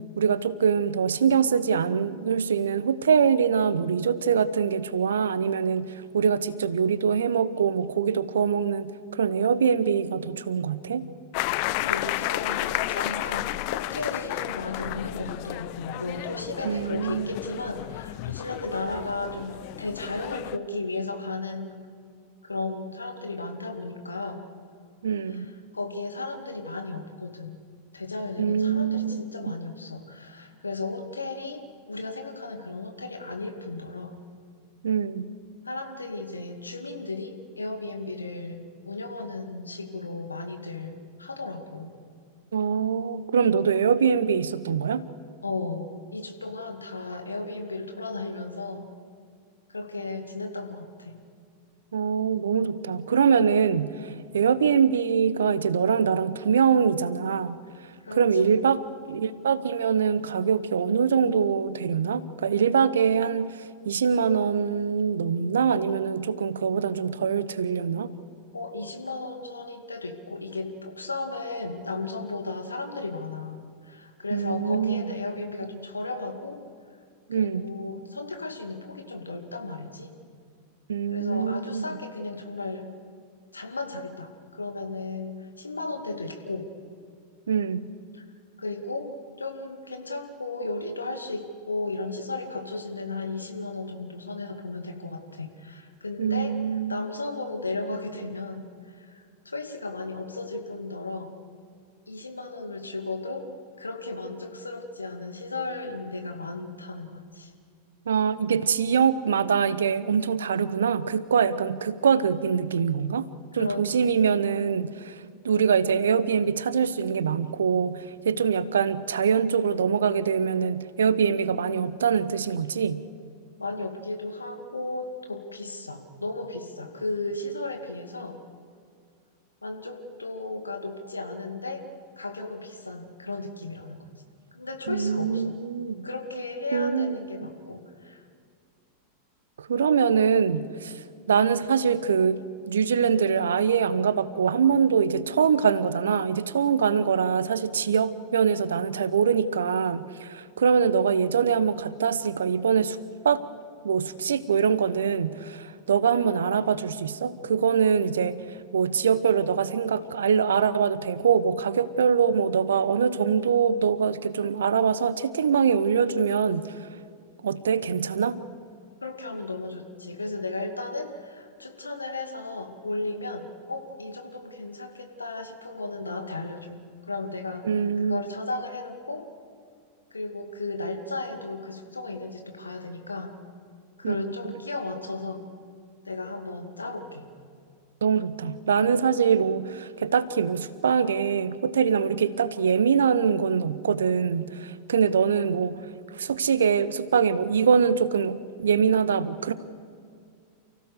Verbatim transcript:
우리가 조금 더 신경 쓰지 않을 수 있는 호텔이나 뭐 리조트 같은 게 좋아? 아니면은 우리가 직접 요리도 해 먹고 뭐 고기도 구워 먹는 그런 에어비앤비가 더 좋은 것 같아? 기 위해서 가는 그런 사람들이 많다 보니까 음, 거기에 사람들이 많이 없거든. 대자연이라고 사람들이 진짜 음, 많이 없어. 그래서 호텔이 우리가 생각하는 그런 호텔이 아닐 뿐더러 음, 사람들이 이제 주민들이 에어비앤비를 운영하는 식으로 많이들 하더라고. 어, 그럼 너도 에어비앤비에 있었던 거야? 어, 이 주 동안 다 에어비앤비를 돌아다니면서 그렇게 지냈던 것 같아. 어, 너무 좋다. 그러면은 에어비앤비가 이제 너랑 나랑 두 명이잖아. 그럼 그렇지. 일 박, 일박이면은 가격이 어느 정도 되려나? 그러니까 일 박에 한 이십만 원 넘나? 아니면은 조금 그거보단 좀 덜 들려나? 어, 이십만 원 선일 때도 있고, 이게 북섬은 남섬보다 사람들이 많아. 그래서 거기에는 음, 에어비앤비가 좀 저렴하고, 음, 그리고 선택할 수 있는 폭이 좀 넓단 말이지. 그래서 아주 싸게 음, 그냥 정말 잠만 자겠다. 그러면은 십만 원대도 있고, 음, 그리고 좀 괜찮고 요리도 할 수 있고 이런 시설이 갖춰진 데는 한 이십만 원 정도 선에서 보면 될 것 같아. 근데 음, 남섬으로 내려가게 되면 초이스가 많이 없어질 뿐더러 이십만 원을 주고도 그렇게 만족스럽지 않은 시설일 때가 많다는 거지. 아, 이게 지역마다 이게 엄청 다르구나. 극과 약간 극과 극인 느낌인 건가? 좀 그렇지. 도심이면은 우리가 이제 에어비앤비 찾을 수 있는 게 많고, 이제 좀 약간 자연 쪽으로 넘어가게 되면은 에어비앤비가 많이 없다는 뜻인 거지. 많이 없기도 하고 더 비싸. 너무 비싸. 그 시설에 비해서 만족도가 높지 않은데 가격은 비싼 그런 느낌이라는 거지. 근데 초이스가 없어. 음, 그렇게 해야 되는 게 음, 맞고. 그러면은 나는 사실 그 뉴질랜드를 아예 안 가봤고 한 번도 이제 처음 가는 거잖아. 이제 처음 가는 거라 사실 지역 면에서 나는 잘 모르니까 그러면은 너가 예전에 한번 갔다 왔으니까 이번에 숙박 뭐 숙식 뭐 이런 거는 너가 한번 알아봐 줄 수 있어? 그거는 이제 뭐 지역별로 너가 생각 알, 알아봐도 되고 뭐 가격별로 뭐 너가 어느 정도 너가 이렇게 좀 알아봐서 채팅방에 올려주면 어때? 괜찮아? 그렇게 하면 너무 좋지. 그래서 내가 일단은 추천을 해서 올리면, 어, 이 정도면 괜찮겠다 싶은 거는 나한테 알려줘. 그럼 내가 그걸 음. 저장을 해놓고, 그리고 그 날짜에도 그 숙소가 있는지도 봐야 되니까, 그걸 좀 끼워 음, 맞춰서 내가 한번 짜볼게. 너무 좋다. 나는 사실 뭐, 이렇게 딱히 뭐 숙박에 호텔이나 뭐 이렇게 딱히 예민한 건 없거든. 근데 너는 뭐 숙식에, 숙박에 뭐 이거는 조금 예민하다 뭐 그런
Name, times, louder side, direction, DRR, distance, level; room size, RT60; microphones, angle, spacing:
voice 1, 0.2-11.1 16.6-17.3 25.0-25.5 28.4-29.6 34.8-35.4 42.5-45.0 51.9-57.6 58.1-58.8 59.1-68.1 74.3-75.0 77.3-77.6 80.9-81.9 87.5-87.9 96.2-97.0 108.1-113.2 113.5-115.2 115.4-123.0 134.9-136.1 136.7-137.5 139.6-153.0 153.2-153.4 153.8-166.9 167.4-168.4 177.6-178.2 184.0-184.6 188.0-195.8 196.1-199.5, right 7 dB, 65° right, 16 dB, 0.9 m, -24 dB
sound 1, 11.3-20.6, left 17 dB, 45° left, 0.6 m, -32 dB
voice 2, 11.8-21.9 22.4-24.4 25.3-25.5 25.7-27.6 27.9-31.6 31.9-34.2 35.6-41.9 45.4-48.9 49.7-51.2 58.0-58.6 68.5-73.6 73.8-76.6 77.3-80.1 81.1-82.9 83.5-86.7 88.1-88.2 88.6-89.1 89.4-96.6 96.9-101.3 102.1-103.5 103.8-107.5 113.5-114.2 123.6-128.4 129.6-131.8 132.2-134.0 134.5-135.6 136.0-138.2 169.0-177.7 178.0-179.3 180.1-183.4 184.0-185.4 186.0-187.2, left 3 dB, 80° left, 5 dB, 2.3 m, -35 dB
29.5 x 16.5 x 6.7 m, 2.3 s
figure-of-eight pair, 90°, 0 cm